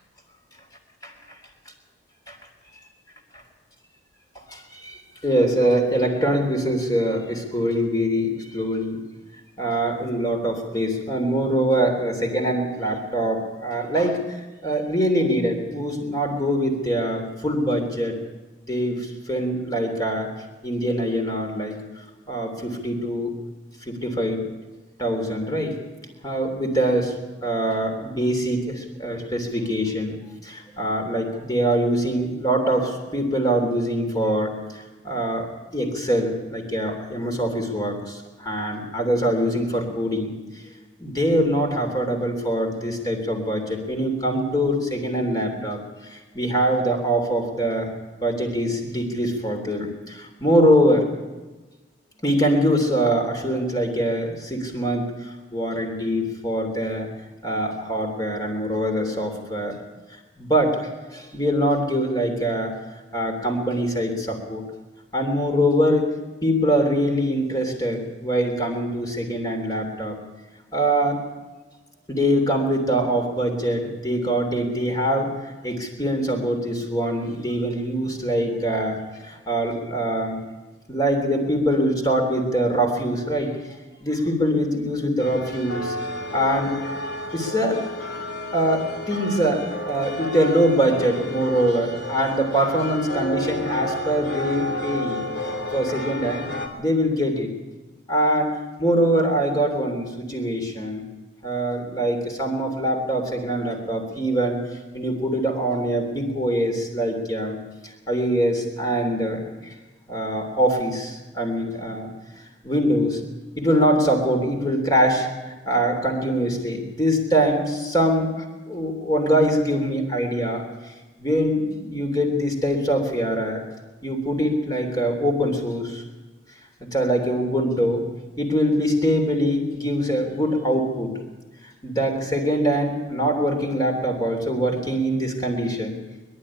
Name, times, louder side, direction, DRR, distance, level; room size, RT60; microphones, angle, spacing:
voice 1, 4.3-9.0 9.6-14.4 14.6-18.1 18.7-20.3 20.6-21.8 22.3-23.3 23.9-24.5 25.0-25.7 26.2-27.1 27.4-30.1 30.4-40.3 41.0-47.9 48.2-51.1 52.2-57.1 57.4-59.8 60.4-60.8 61.1-62.7 63.1-64.6 65.1-66.1 66.4-70.2 70.7-71.2 72.1-75.3 75.6-80.4 80.9-83.5 84.0-85.9 86.3-86.8 87.3-87.8 88.5-96.5 96.8-97.5 98.1-98.5 98.8-101.0 101.4-104.6 104.9-107.6 108.1-109.5 110.1-112.1 112.6-113.2 113.6-120.6 121.2-123.6 124.0-126.0 126.9-128.0 128.4-131.1 131.6-135.9, equal, 20° left, 3 dB, 3.4 m, -23 dB
sound 1, 85.2-96.7, left 1 dB, 60° left, 3.1 m, -31 dB
22.5 x 12.5 x 9.9 m, 1.2 s
head